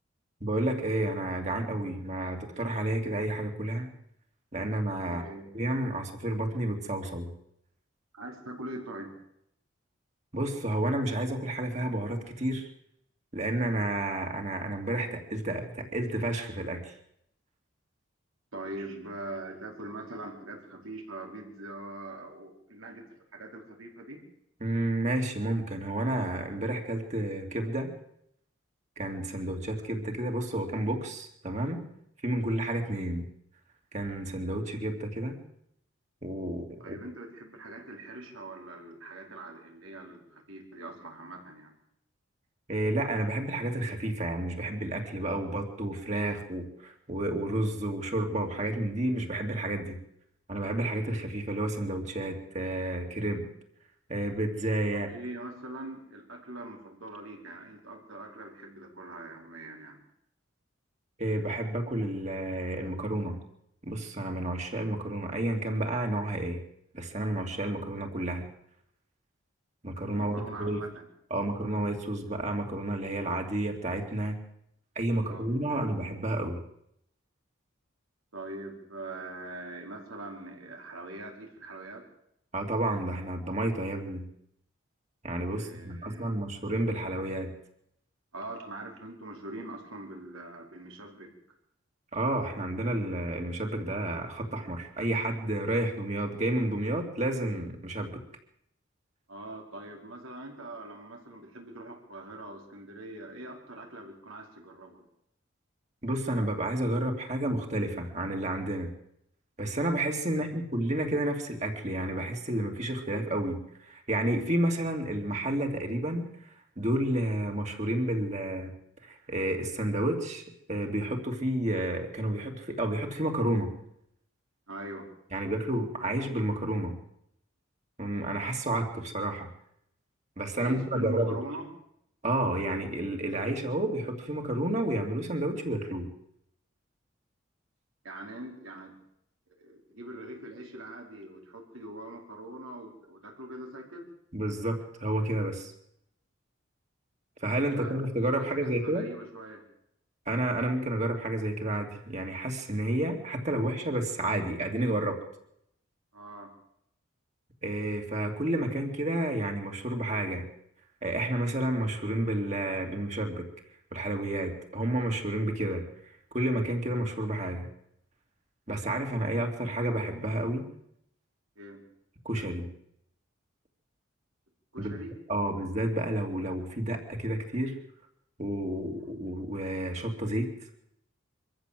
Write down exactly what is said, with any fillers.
بقول لك ايه، انا جعان قوي. ما تقترح عليا كده اي حاجه كلها؟ لان انا إيه، حرفيا عصافير بطني بتصوصو. عايز تاكل ايه طيب؟ بص، هو انا مش عايز اكل حاجه فيها بهارات كتير، لان انا انا انا امبارح تقلت تقلت فشخ في الاكل. طيب آه، تاكل مثلا حاجات خفيفة، بيتزا والناجتس والحاجات الخفيفة دي. مم، ماشي ممكن. هو انا امبارح اكلت كبده. كان سندوتشات كبده كده. بص، هو كان بوكس تمام، في من كل حاجه اتنين. كان سندوتش كبده كده و... طيب انت بتحب الحاجات الحرشة ولا الحاجات العادية اللي هي الخفيفة دي اصلا عامة يعني؟ إيه، لا انا بحب الحاجات الخفيفه، يعني مش بحب الاكل بقى وبط وفراخ و... و... ورز وشوربه وحاجات من دي. مش بحب الحاجات دي. انا بحب الحاجات الخفيفه، اللي هو سندوتشات، آه كريب، آه طب بيتزاية. ايه مثلا الأكلة المفضلة ليك؟ يعني انت اكتر أكلة بتحب تاكلها يوميا يعني؟ إيه، بحب اكل ال- المكرونه. بص، انا من عشاق المكرونه ايا كان بقى نوعها ايه، بس انا من عشاق المكرونه كلها. مكرونه وايت المكرونة صوص. عامة. اه، مكرونه وايت صوص بقى، مكرونه اللي هي العاديه بتاعتنا. اي اه. مكرونه انا بحبها قوي. طيب آه، مثلا حلويات، ليك في الحلويات؟ اه طبعا، ده احنا الضمايطه يا ابني. يعني بص، احنا اصلا اه. مشهورين بالحلويات. آه، انا عارف ان انتم مشهورين اصلا بال- بالمشبك. اه، احنا عندنا ال- المشبك ده خط احمر. اي حد رايح دمياط جاي من دمياط لازم مشبك. اه طيب مثلا انت لما مثلا بتحب تروح القاهرة او اسكندرية، ايه اكتر اكلة بتكون عايز تجربها؟ بص، انا ببقى عايز اجرب حاجه مختلفه عن اللي عندنا. بس انا بحس ان احنا كلنا كده نفس الاكل، يعني بحس ان مفيش اختلاف قوي. يعني في مثلا المحله تقريبا، دول آه، مشهورين بال آه، الساندوتش. آه، بيحطوا فيه آه، كانوا بيحطوا فيه او بيحطوا فيه مكرونه. ايوه. يعني بياكلوا عيش بالمكرونه. أمم، انا حاسه عك بصراحه، بس انا عيش ممكن اجربه. بالمكرونة؟ اه، يعني ال- العيش اهو بيحطوا فيه مكرونه ويعملوه ساندوتش وياكلوه. يعني انت يعني تجيب الرغيف العيش العادي وتحط جواه مكرونة وت- وتاكله كده ساكت؟ بالظبط، هو كده بس. فهل انت لا تعرف تجرب حاجه زي حاسسها كده؟ غريبة شوية. انا انا ممكن اجرب حاجه زي كده عادي، يعني حاسس ان هي حتى لو وحشه بس عادي، اديني جربت. اه. إيه، فكل مكان كده يعني مشهور بحاجه. إيه، احنا مثلا مشهورين بال- بالمشبك والحلويات، هم مشهورين بكده. كل مكان كده مشهور بحاجه. بس عارف انا ايه اكتر حاجه بحبها قوي؟ ايه؟ الكشري. كشري؟ بال- اه، بالذات بقى لو لو في دقه كده كتير و- و- وشطه زيت.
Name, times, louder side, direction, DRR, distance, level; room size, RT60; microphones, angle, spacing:
voice 1, 0.4-3.9 4.5-5.2 5.5-7.3 10.3-12.7 13.3-16.9 24.6-27.9 29.0-31.8 32.2-33.2 33.9-35.4 36.2-37.0 42.7-50.0 50.5-53.4 54.1-55.1 61.2-63.4 63.8-66.6 66.9-68.5 69.8-70.8 71.3-74.4 75.0-76.6 82.5-84.3 85.2-87.5 92.1-98.2 106.0-108.9 109.6-116.2 116.8-118.7 119.0-120.4 120.7-123.7 125.3-127.0 128.0-129.5 130.4-131.4 132.2-136.1 144.3-145.7 147.4-149.1 150.3-155.2 157.6-160.5 161.0-163.5 163.9-165.8 166.3-167.7 168.7-170.7 172.2-172.7 174.8-174.9 175.3-177.7 178.4-180.5, right 1 dB, 35° right, 3 dB, 2.7 m, -30 dB
voice 2, 5.1-5.6 8.1-9.1 18.5-23.1 23.3-24.2 36.8-41.7 54.9-60.0 70.1-71.0 75.2-75.9 78.3-82.1 85.5-86.4 88.3-91.3 99.3-105.1 124.7-125.1 130.6-131.7 138.0-139.0 139.6-144.1 147.7-148.0 148.4-149.6 156.1-156.5 171.5-171.8 174.7-175.2 178.7-179.1, right 1 dB, 85° right, 1 dB, 4.9 m, -42 dB
24.0 x 14.5 x 7.9 m, 0.75 s
head